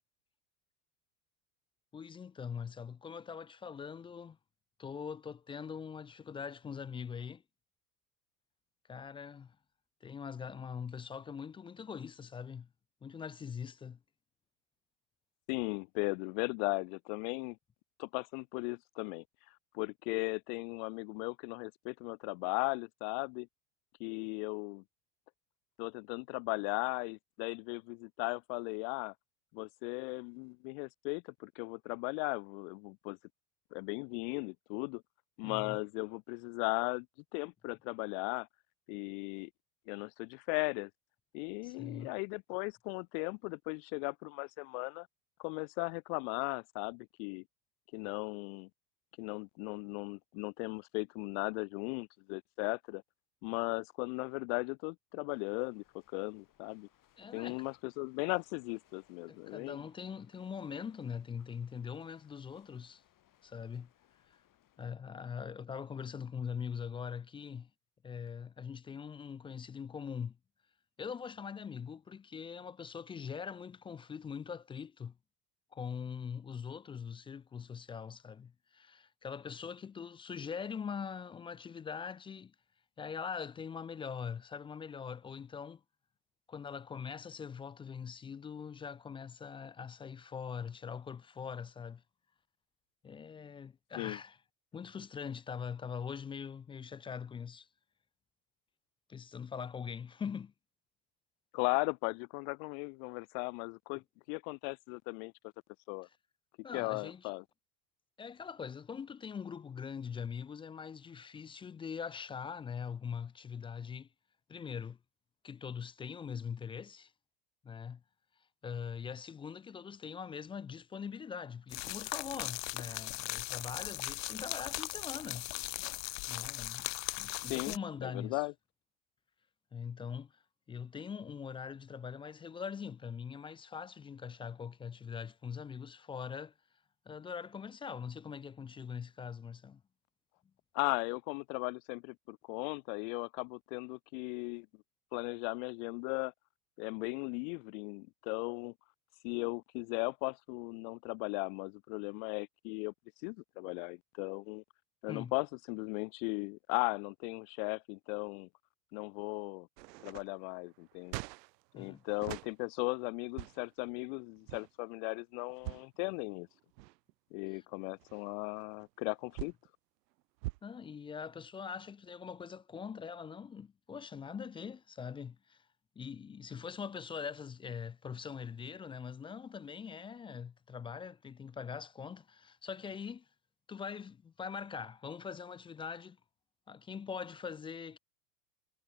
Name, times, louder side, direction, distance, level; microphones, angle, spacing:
voice 1, 1.9-4.4 4.8-7.4 8.9-9.6 10.0-12.7 13.0-14.0 35.4-35.8 41.6-42.1 57.2-57.7 59.3-63.0 63.4-63.9 64.3-64.4 64.8-67.7 68.0-70.4 71.0-75.2 75.7-82.5 83.0-85.8 86.5-92.0 93.0-94.4 94.7-97.7 99.1-100.5 106.6-107.3 108.2-114.1 114.5-115.0 115.4-117.1 117.6-118.0 118.6-125.5 126.3-126.9 127.2-128.4 129.7-130.4 130.7-136.5 137.1-139.8 155.1-155.3 161.7-162.0 167.5-167.6 170.6-175.7 176.0-183.3 183.7-186.2 186.7-188.0, left 6 dB, 10° left, 0.3 m, -42 dB
voice 2, 15.5-17.6 18.0-19.2 19.7-23.5 24.0-24.8 25.8-29.1 29.5-33.2 33.7-35.0 35.4-37.1 37.3-38.5 38.9-39.5 39.9-40.9 41.3-45.1 45.4-47.4 47.9-48.7 49.2-53.0 53.4-55.8 56.1-56.9 57.3-59.8 94.0-94.2 101.5-104.0 104.3-105.3 105.9-106.1 106.7-107.4 127.4-128.5 140.7-144.7 145.1-146.3 146.8-148.7 149.2-152.9 153.2-154.6 155.0-158.5 158.9-159.7 160.0-161.2 161.7-166.5 167.3-169.5, left 40 dB or more, 55° left, 0.6 m, -37 dB
sound 1, 55.3-64.9, left 13 dB, 40° left, 7.0 m, -70 dB
sound 2, 121.7-127.8, left 25 dB, 75° left, 1.0 m, -39 dB
sound 3, 159.8-162.5 163.2-163.8 164.4-164.7 165.4-166.0 166.5-167.1 167.7-169.7 170.4-170.6, right 20 dB, 90° right, 0.8 m, -44 dB
supercardioid pair, 120°, 49 cm